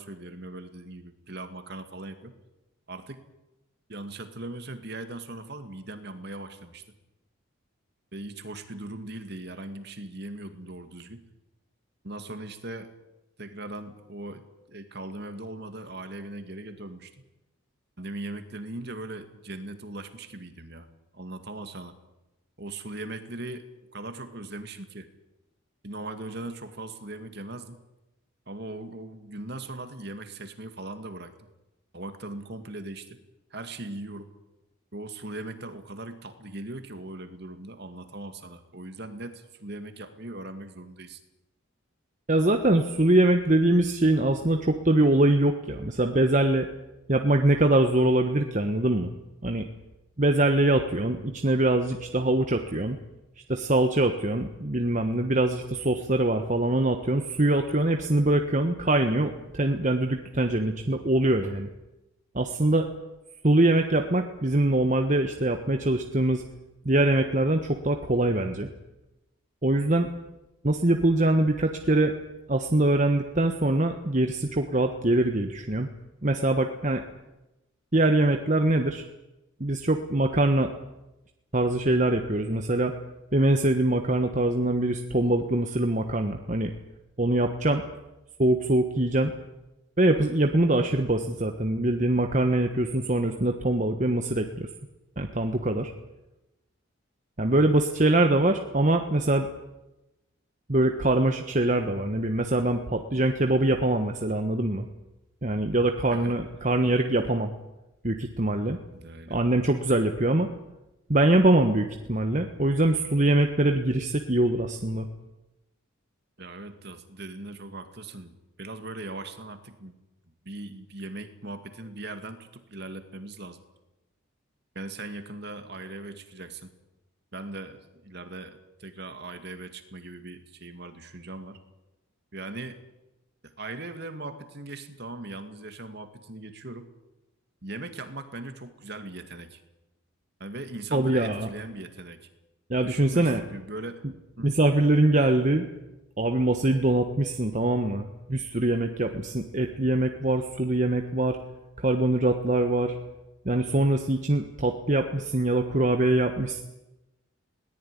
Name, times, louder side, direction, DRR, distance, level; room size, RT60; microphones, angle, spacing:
voice 1, 0.0-2.3 2.9-3.2 3.9-6.8 8.1-11.2 12.0-12.9 13.4-17.1 18.0-20.9 21.1-21.9 22.6-23.7 23.9-25.1 25.8-27.8 28.5-31.5 31.9-33.2 33.5-34.3 34.9-41.2 106.1-106.4 108.9-109.4 116.4-120.0 120.3-123.6 124.7-126.7 127.3-131.6 132.3-132.8 133.4-136.9 137.6-139.6 140.4-142.3 142.8-144.0 144.4-144.5, right 2 dB, 50° right, 9 dB, 2.3 m, -39 dB
voice 2, 42.3-46.7 47.1-49.1 49.4-49.7 50.2-53.0 53.5-61.7 62.3-62.9 63.4-66.4 66.8-68.7 69.6-70.1 70.6-72.1 72.5-75.9 76.2-77.0 77.9-79.0 79.6-80.7 81.5-82.9 83.3-86.7 87.2-87.8 88.4-89.3 90.0-94.7 95.2-95.9 97.4-99.5 100.7-104.9 105.4-107.5 108.0-108.8 109.3-110.5 111.1-115.1 140.9-141.5 142.7-143.4 144.4-145.7 146.2-151.4 151.8-153.0 153.4-156.6, right 1 dB, 35° right, 5 dB, 1.3 m, -23 dB
21.0 x 18.5 x 9.9 m, 0.97 s
head